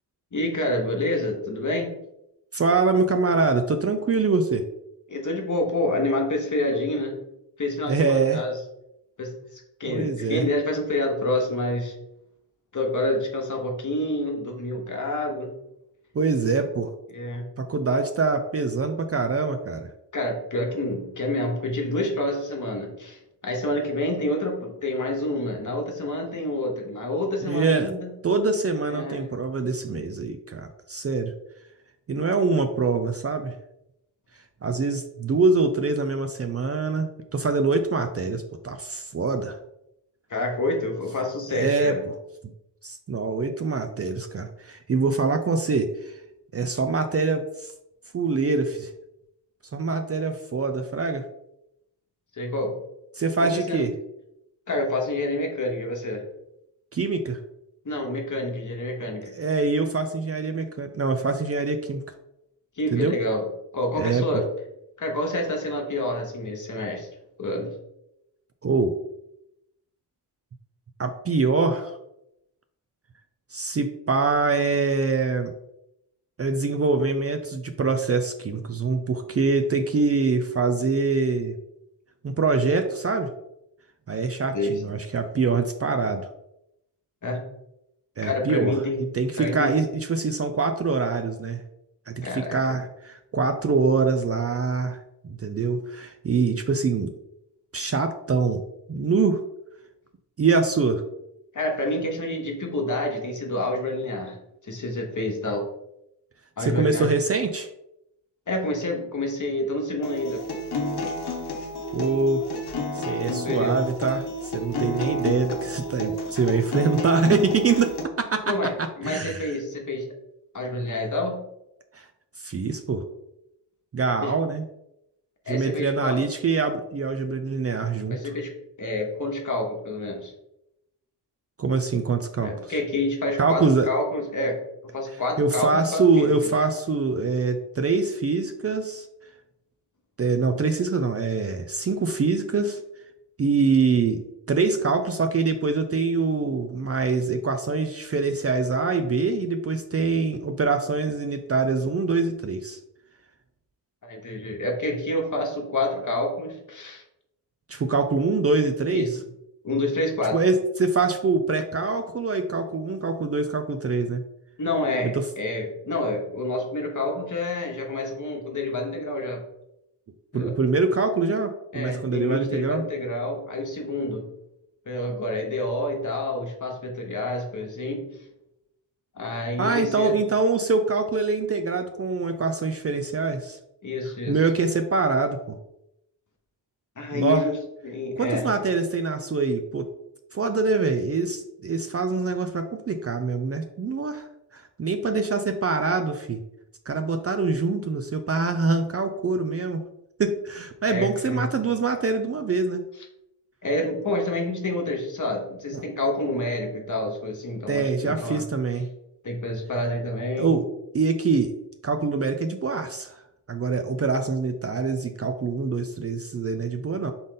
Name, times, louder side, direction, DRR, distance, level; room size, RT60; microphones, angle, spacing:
voice 1, 0.3-1.9 5.1-7.2 7.6-8.5 9.2-11.9 12.7-15.5 17.1-17.4 20.1-28.1 28.9-29.3 40.3-42.0 52.3-52.8 53.4-53.9 54.7-56.2 57.8-59.3 62.8-63.4 63.7-64.5 65.0-67.1 67.4-67.7 84.5-84.8 87.2-87.4 88.2-89.1 89.4-89.7 92.2-92.8 101.5-104.4 104.6-105.6 106.6-107.1 108.5-110.4 113.2-113.9 118.5-120.0 120.5-121.4 124.2-124.4 125.5-126.3 128.1-128.5 128.8-130.3 132.4-134.6 134.9-136.5 154.0-157.0 158.9-159.1 159.6-160.3 164.6-169.4 170.3-170.5 171.7-174.3 174.9-178.0 179.1-180.2 183.8-184.4 187.0-187.6 187.8-188.5 200.9-201.5 203.6-208.4 209.2-210.6, left 1 dB, 45° left, 2 dB, 1.2 m, -28 dB
voice 2, 2.5-4.7 7.9-8.4 9.9-10.4 16.1-16.9 17.6-19.9 27.4-27.9 28.2-31.3 32.1-33.5 34.6-39.6 41.5-42.1 42.8-46.2 46.5-47.7 48.1-48.9 49.7-51.2 53.2-53.9 56.9-57.4 59.4-62.0 62.9-63.2 64.0-64.3 68.6-69.0 71.0-71.9 73.5-75.5 76.4-81.6 82.2-83.3 84.1-86.3 88.2-88.8 89.1-91.6 92.1-95.0 95.2-97.1 97.7-98.6 98.9-99.4 100.4-101.0 106.6-107.7 111.9-112.4 112.9-114.2 114.5-119.5 121.9-122.1 122.4-123.0 123.9-124.6 125.5-128.2 131.6-132.7 133.4-133.9 135.4-139.1 140.2-142.8 143.4-152.8 157.7-159.2 160.3-164.2 165.0-165.3 170.3-172.8 179.6-183.6 184.3-185.6 187.1-187.4 188.2-189.9 190.3-194.3 194.5-196.4 196.9-199.8 200.2-202.9 205.7-205.8 207.7-208.9 210.4-210.7 210.9-211.5 211.8-213.2 213.5-217.1, right 4 dB, 35° right, 7 dB, 0.4 m, -24 dB
Acoustic guitar, 110.0-118.0, equal, 65° left, 1.0 m, -30 dB
3.9 x 3.6 x 3.8 m, 0.84 s
cardioid pair, 50°, 42 cm